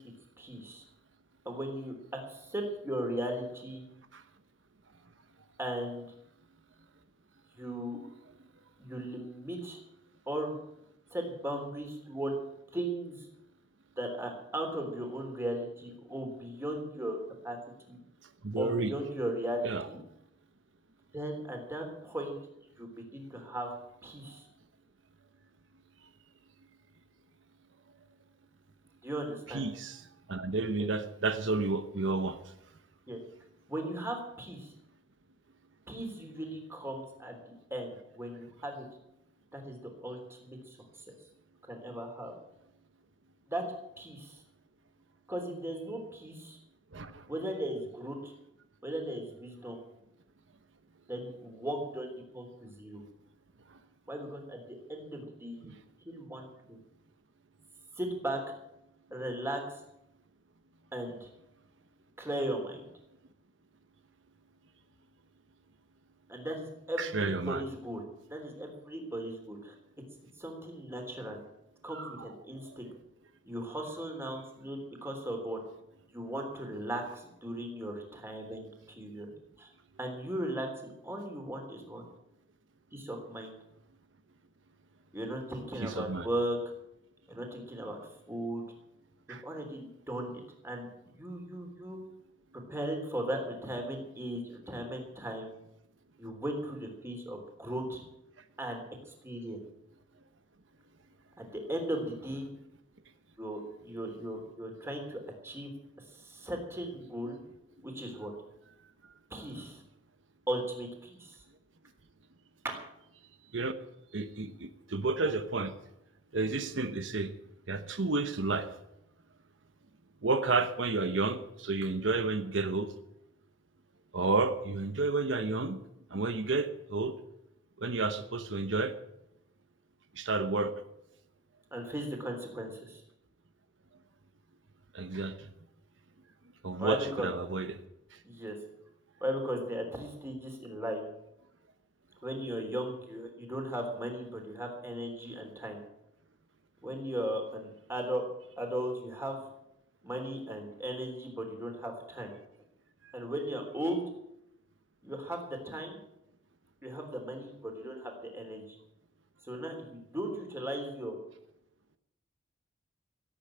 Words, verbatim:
with peace. And when you accept your reality and you you limit or set boundaries toward things that are out of your own reality or beyond your capacity or Very. beyond your Yeah. reality, then at that point you begin to have peace. Do you understand? Peace. And then that that is all we, wa- we all want. Yes. When you have peace, peace usually comes at the end. When you have it, that is the ultimate success you can ever have. That peace. Because if there's no peace, whether there is growth, whether there is wisdom, then work done equals to zero. Why? Because at the end of the day, you still want to sit back, relax, and clear your mind. And that is Clear your everybody's mind. goal. That is everybody's goal. It's, it's something natural. It comes with an instinct. You hustle now slowly because of what? You want to relax during your retirement period. And you relaxing, all you want is what? Peace of mind. You're not thinking Peace of about mind. work, you're not thinking about food. You've already done it. And you you you preparing for that retirement age, retirement time, you went through the phase of growth and experience. At the end of the day, you're you're you're, you're trying to achieve a certain goal, which is what? Peace, ultimate peace. You know, it, it, it, to buttress your point, there is this thing they say there are two ways to life. Work hard when you are young, so you enjoy when you get old, or you enjoy when you are young, and when you get old, when you are supposed to enjoy, you start to work. And face the consequences. Exactly. Of Why? what you could have Because avoided. yes. Why? Because there are three stages in life. When you're young, you, you don't have money, but you have energy and time. When you're an adult, adult, you have money and energy, but you don't have time. And when you're old, you have the time, you have the money, but you don't have the energy. So now, if you don't utilize your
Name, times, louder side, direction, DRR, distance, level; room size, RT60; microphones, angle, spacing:
voice 1, 0.4-0.8 1.5-3.8 5.6-6.1 7.6-8.0 8.8-9.8 10.3-10.5 11.1-12.3 12.7-13.3 14.0-17.2 17.4-17.6 17.9-18.0 18.6-20.0 21.1-22.4 22.8-23.7 24.0-24.4 29.0-29.7 30.8-30.9 33.1-33.2 33.7-34.7 35.9-38.9 39.5-41.0 41.7-42.3 43.5-43.6 44.0-44.4 45.3-46.6 47.3-48.3 48.8-49.8 51.1-53.0 54.1-55.7 56.1-56.8 58.0-58.4 59.1-59.6 60.9-61.3 62.2-62.9 66.3-68.1 68.3-69.7 70.4-71.4 71.8-72.9 73.5-75.6 76.1-79.3 79.6-79.7 80.0-82.1 82.9-83.6 85.1-86.6 87.3-88.0 88.3-88.6 89.4-90.9 91.2-92.0 92.7-95.5 96.2-98.0 98.6-98.8 99.2-99.6 101.4-102.5 103.4-105.7 106.1-107.4 107.8-108.3 109.3-109.8 110.5-111.4 131.7-133.0 136.8-137.3 138.2-138.6 139.2-141.0 142.2-145.8 146.8-148.2 148.6-149.4 150.0-152.3 153.1-154.0 155.0-156.0 156.8-158.8 159.4-161.2, right 1 dB, 15° right, 3 dB, 3.5 m, -37 dB
voice 2, 18.4-18.9 19.6-19.9 24.3-24.4 29.5-30.0 30.3-32.4 46.9-47.3 53.7-53.8 67.0-67.6 71.9-72.2 72.7-72.8 85.8-86.3 89.3-89.4 113.5-113.7 114.1-115.7 116.3-117.3 117.7-118.8 120.2-122.9 124.1-125.8 126.1-127.1 127.8-129.0 130.1-130.8 134.9-135.5 136.6-137.8, right 3 dB, 80° right, 10 dB, 1.0 m, -31 dB
16.5 x 8.6 x 9.0 m, 0.81 s
head